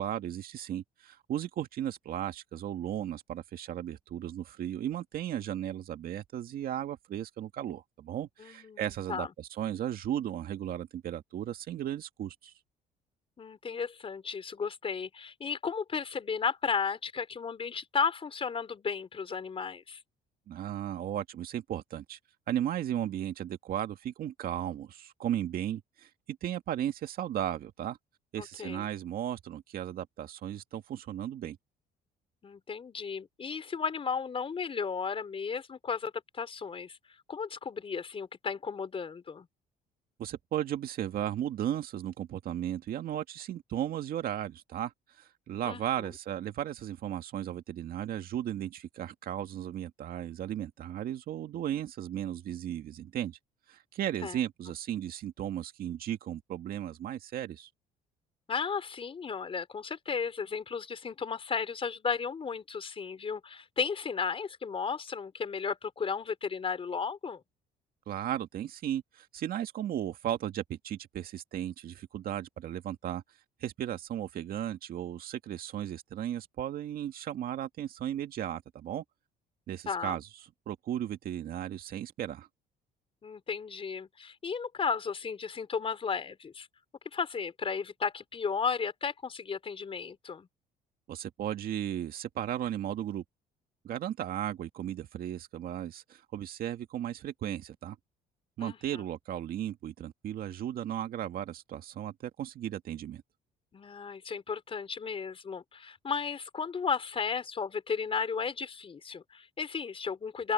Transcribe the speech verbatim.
Claro, existe sim. Use cortinas plásticas ou lonas para fechar aberturas no frio e mantenha as janelas abertas e a água fresca no calor, tá bom? Hum, Essas tá. adaptações ajudam a regular a temperatura sem grandes custos. Hum, interessante isso, gostei. E como perceber na prática que o ambiente está funcionando bem para os animais? Ah, ótimo, isso é importante. Animais em um ambiente adequado ficam calmos, comem bem e têm aparência saudável, tá? Esses Ok, sinais mostram que as adaptações estão funcionando bem. entendi. E se o animal não melhora, mesmo com as adaptações, como descobrir assim o que está incomodando? Você pode observar mudanças no comportamento e anote sintomas e horários, tá? Lavar Uhum. essa, levar essas informações ao veterinário ajuda a identificar causas ambientais, alimentares ou doenças menos visíveis, entende? Quer exemplos Certo. assim de sintomas que indicam problemas mais sérios? Ah, sim, olha, com certeza. Exemplos de sintomas sérios ajudariam muito, sim, viu? Tem sinais que mostram que é melhor procurar um veterinário logo? Claro, tem sim. Sinais como falta de apetite persistente, dificuldade para levantar, respiração ofegante ou secreções estranhas podem chamar a atenção imediata, tá bom? Nesses Tá, casos, procure o veterinário sem esperar. entendi. E no caso, assim, de sintomas leves, o que fazer para evitar que piore até conseguir atendimento? Você pode separar o animal do grupo. Garanta água e comida fresca, mas observe com mais frequência, tá? Manter o Uhum. local limpo e tranquilo ajuda a não agravar a situação até conseguir atendimento. Ah, isso é importante mesmo. Mas quando o acesso ao veterinário é difícil, existe algum cuidado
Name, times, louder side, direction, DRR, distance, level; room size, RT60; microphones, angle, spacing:
voice 1, 0.0-12.5 20.5-22.2 22.5-28.0 28.3-31.6 40.2-53.4 53.7-57.7 68.1-73.2 73.6-79.0 79.7-80.3 80.7-82.5 91.1-93.2 93.8-98.0 98.6-103.2, right 11 dB, 60° right, 2.1 m, -35 dB
voice 2, 8.4-8.8 9.1-9.3 13.4-20.0 28.4-28.9 32.4-37.0 37.3-39.5 45.6-46.1 54.2-54.4 58.5-67.4 79.9-80.2 83.2-86.7 87.1-90.5 98.6-99.0 103.7-110.5, left 5 dB, 35° left, 4.2 m, -34 dB
open air
cardioid pair, 110°, 17 cm